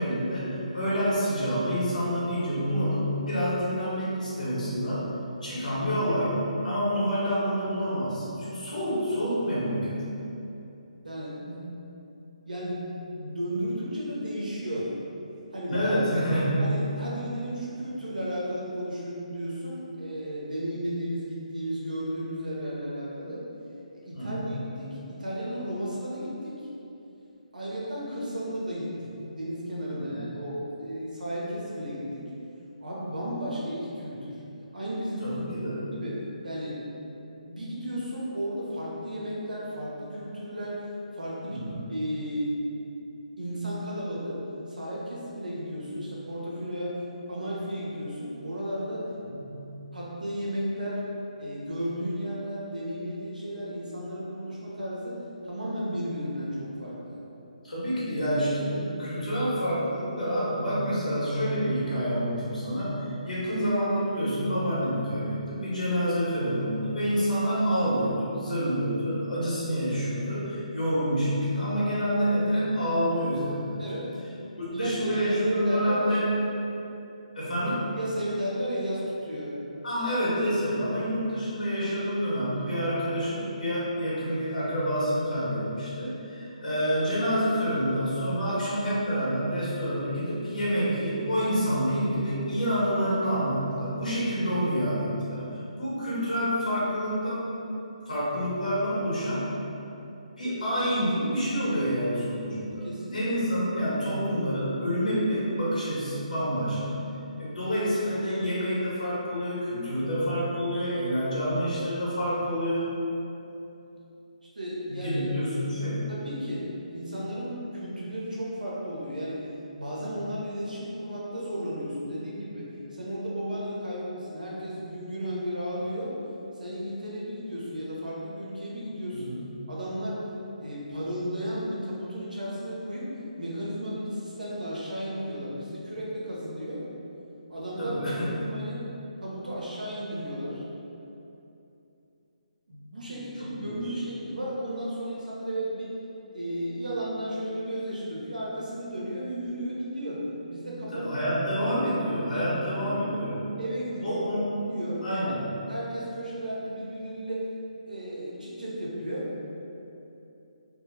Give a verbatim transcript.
Evet, böyle sıcağında insanlar iyice bulanıp biraz dinlenmek istemesinden çıkan bir olay. Ama bunu Hollanda'da bulamazsın. Çünkü soğuk, soğuk memleket. Yani yani döndürdükçe de değişiyor. Hani Evet. yani hani hadi gidelim şu kültürle alakalı konuşalım diyorsun. E, deneyimlediğimiz, gittiğimiz, gördüğümüz yerlerle alakalı. E, Hı hı. İtalya'ya gittik. İtalya'nın Roma'sına da gittik. Ayrıca kırsalına da gittik. Deniz kenarına yani o e, sahil kesimine gittik. Abi bambaşka iki kültür. Aynı bizim Tabii ki de. gibi. Yani bir gidiyorsun orada farklı yemekler, farklı kültürler, farklı Hı bir hı. e, insan kalabalığı. Sahil kesimine gidiyorsun işte Portofino'ya, Amalfi'ye gidiyorsun. Oralarda tattığın yemekler, e, gördüğün yerler, deneyimlediğin şeyler, insanların konuşma tarzı tamamen birbirinden çok farklı. Tabii ki de ya işte bu kültürel farklılıklar abi. Bak mesela şöyle bir hikaye anlatayım sana. Yakın zamanda biliyorsun babaannemi kaybettim. Bir cenaze töreni oldu ve insanlar ağlıyordu, zırlıyordu, acısını yaşıyordu yoğun bir şekilde. Ama genelde nedir? Hep ağlama üzerinedir. Evet. Yurt Ya dışında yaşadığım sevderler, dönemde efendim. ya sevderler ya yas tutuyor. Ah evet deseydi ama yurt dışında yaşadığım dönemde bir arkadaşım ya yakın bir akrabasını kaybetmişti. Ee, cenaze töreninden sonra akşam hep beraber restorana gidip yemek yiyip o insanla ilgili iyi anılarını anlattılar. Bu şekilde onu iade ettiler. Bu kültürel farklılıktan farklılıklardan oluşan bir ayin gibi bir şey oluyor yani sonucunda. Her Kesinlikle. insanın yani toplumların ölüme bile bakış açısı bambaşka. E, Dolayısıyla ne yemeği de farklı oluyor, kültürü de farklı oluyor, eğlence anlayışları da farklı oluyor. İşte yani Gibi bir sürü şey. tabii ki insanların kültürleri çok farklı oluyor. Yani bazen onlarla iletişim kurmakta zorlanıyorsun. Dediğin gibi sen orada babaanneni kaybetmişsin. Herkes hüngür hüngür ağlıyor. Sen İngiltere'ye bir gidiyorsun ya da farklı bir ülkeye bir Hı gidiyorsun. hı. Adamlar e, parıldayan bir tabutun içerisine koyup mekanizma bir sistemle aşağı indiriyorlar. Bizde kürekle kazılıyor. Adamlar Tabii. mekanizmayla tabutu aşağı indiriyorlar. Bu şekilde bir gömüş şekli var. Ondan sonra insanlar evet bir e, yalandan şöyle bir gözyaşı döküyor. Arkasını dönüyor ve yürüyor gidiyor. Bizde Tabii kapalı hayat devam ediyor. Hayat devam ediyor. eve gidip O on, diyor. aynen. Herkes köşelerde birbirleriyle e, çit çet yapıyor.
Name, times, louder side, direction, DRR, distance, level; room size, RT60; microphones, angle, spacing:
voice 1, 0.0-5.1 5.4-10.0 15.7-16.7 24.1-24.6 29.9-30.3 35.2-35.9 41.5-41.8 49.4-49.8 57.6-73.8 74.6-76.2 77.3-77.9 79.8-95.4 95.8-97.5 98.1-99.4 100.4-107.0 107.4-112.9 114.9-116.1 129.1-129.5 137.8-138.4 143.4-143.9 150.9-153.4 154.0-154.5 155.0-155.5, equal, 75° left, -9 dB, 1.3 m, -28 dB
voice 2, 11.0-11.6 12.4-15.0 15.5-15.9 16.6-23.4 23.9-26.6 27.5-28.9 29.3-32.3 32.8-34.3 34.7-35.4 35.9-36.1 36.4-36.8 37.4-40.9 41.1-42.5 43.4-44.4 44.7-47.0 47.3-49.0 49.9-51.0 51.4-57.2 73.8-74.1 74.7-76.2 77.9-79.5 102.8-103.2 114.5-115.2 116.1-119.4 119.8-126.1 126.5-129.3 129.7-130.2 130.6-133.1 133.4-136.8 137.5-138.8 139.2-140.6 142.7-145.9 146.3-151.1 151.5-151.8 152.3-153.2 153.6-154.3 154.6-155.3 155.7-157.5 157.8-159.3, equal, 90° right, -6 dB, 0.8 m, -34 dB
2.7 x 2.5 x 2.7 m, 2.8 s
figure-of-eight pair, 150°, 4 cm